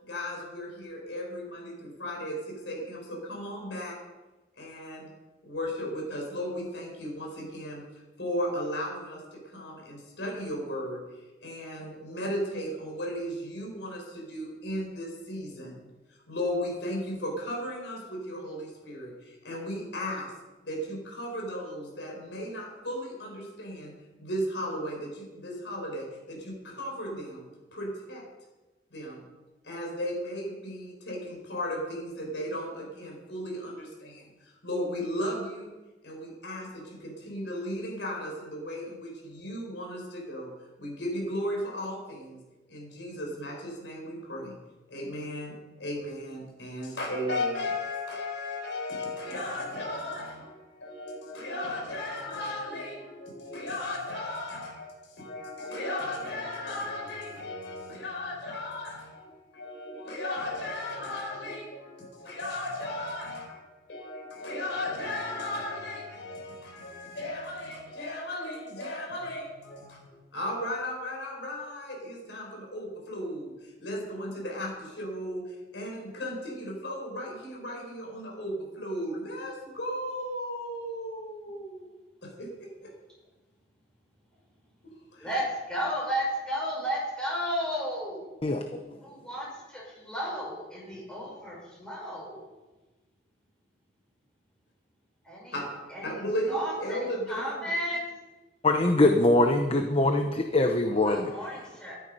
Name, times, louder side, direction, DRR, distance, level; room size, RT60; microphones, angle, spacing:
voice 1, 0.0-4.0 4.6-5.1 5.4-7.8 8.2-11.0 11.4-15.7 16.3-20.3 20.6-23.9 24.2-27.4 27.7-28.2 28.9-29.2 29.6-34.3 34.6-35.7 36.0-40.5 40.8-42.4 42.7-44.5 44.9-73.5 73.8-81.8 82.2-82.9 84.8-85.3 95.5-95.7 96.0-97.7, left 1 dB, 80° left, 0 dB, 5.3 m, -35 dB
voice 2, 85.2-88.3 89.0-92.4 95.2-95.5 95.9-98.0 101.0-102.0, equal, 5° left, -4 dB, 5.8 m, -33 dB
voice 3, 98.6-101.3, left 2 dB, 35° left, 5 dB, 0.8 m, -23 dB
14.0 x 12.5 x 5.5 m, 1.2 s
head